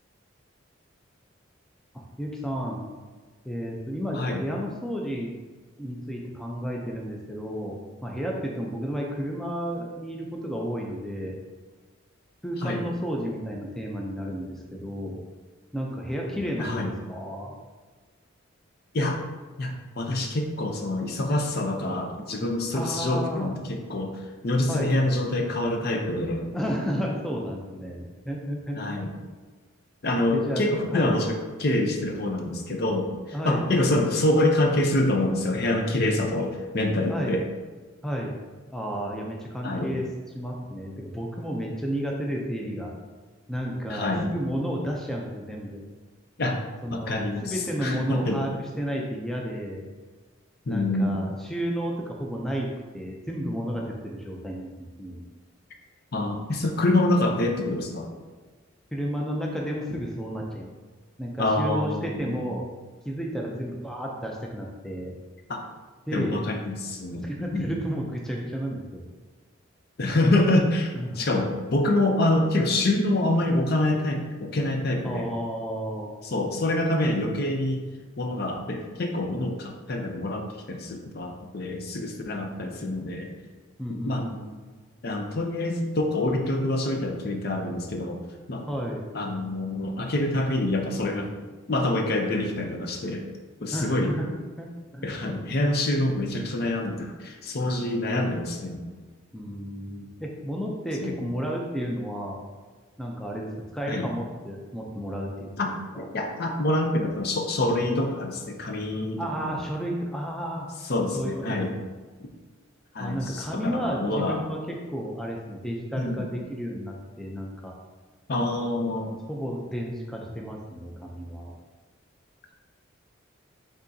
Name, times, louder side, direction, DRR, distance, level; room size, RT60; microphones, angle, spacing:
voice 1, 1.9-2.9 3.4-5.3 5.8-11.3 12.4-15.2 15.7-17.5 22.7-23.6 24.7-24.9 26.5-29.1 30.3-31.2 33.3-33.7 37.1-37.4 38.0-38.3 38.7-40.1 40.3-42.9 43.5-45.8 46.8-49.8 50.7-52.7 52.9-55.2 58.9-60.7 61.2-62.6 63.0-65.1 66.1-66.4 67.2-69.1 70.9-71.4 75.0-76.1 83.8-84.6 88.7-89.1 93.7-95.1 99.3-102.4 103.0-103.5 103.7-105.5 105.9-106.1 109.2-110.7 111.1-111.9 113.0-114.6 114.9-117.7 119.3-121.5, equal, ahead, -2 dB, 0.4 m, -32 dB
voice 2, 16.6-16.9 18.9-19.2 19.6-26.5 28.7-29.1 30.0-37.4 39.6-40.0 43.9-44.3 46.4-46.6 46.9-48.4 50.7-51.2 56.1-58.1 61.4-62.4 65.5-65.7 66.1-67.3 67.5-67.8 70.0-75.3 76.2-77.8 78.2-83.4 83.9-84.3 85.0-88.2 88.5-88.6 89.1-91.3 91.7-93.2 93.6-94.1 95.0-98.8 101.0-101.2 103.9-104.1 105.6-109.6 110.9-111.7 112.9-114.4 116.0-116.3 118.3-119.2, left 1 dB, 50° left, 3 dB, 0.6 m, -26 dB
5.3 x 3.7 x 2.7 m, 1.4 s
head